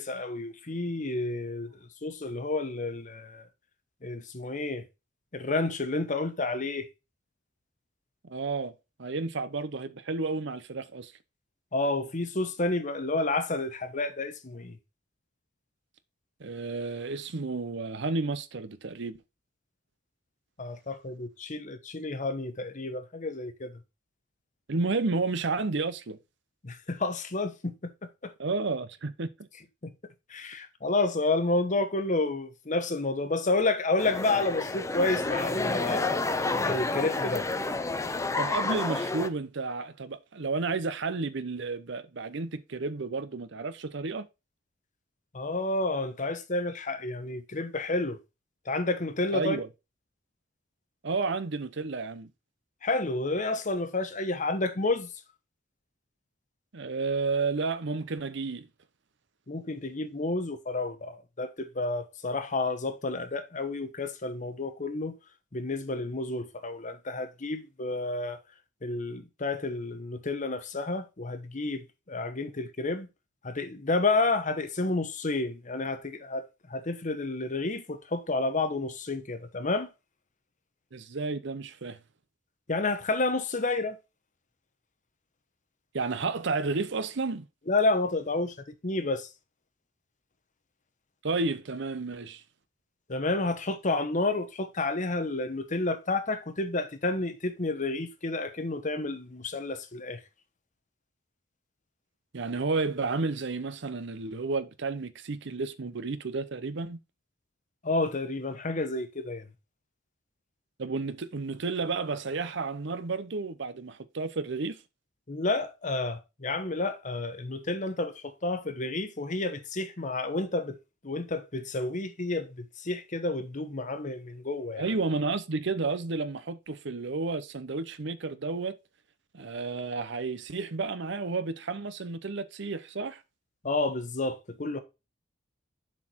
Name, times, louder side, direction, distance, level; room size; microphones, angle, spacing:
voice 1, 0.0-1.7 2.0-3.5 4.0-4.8 5.3-6.9 11.7-14.8 20.6-23.8 26.6-27.9 28.2-28.3 30.3-36.0 36.5-37.5 45.3-48.2 48.7-49.6 52.8-55.1 59.5-65.1 65.5-68.4 68.8-73.1 73.4-79.9 82.7-84.0 87.7-88.5 88.8-89.3 93.1-100.2 107.8-109.5 115.3-120.8 121.0-124.8 133.6-134.8, left 2 dB, 40° left, 1.0 m, -30 dB
voice 2, 8.2-8.7 9.0-11.1 16.4-19.2 24.7-26.2 28.4-29.3 38.4-44.3 49.3-49.7 51.0-52.3 56.7-58.7 80.9-82.0 85.9-87.4 91.2-92.4 102.3-107.0 110.8-114.8 124.8-128.8 129.3-133.2, right 3 dB, 65° right, 0.7 m, -31 dB
sound 1, 34.0-39.3, left 3 dB, 15° left, 0.5 m, -30 dB
7.3 x 4.6 x 4.2 m
head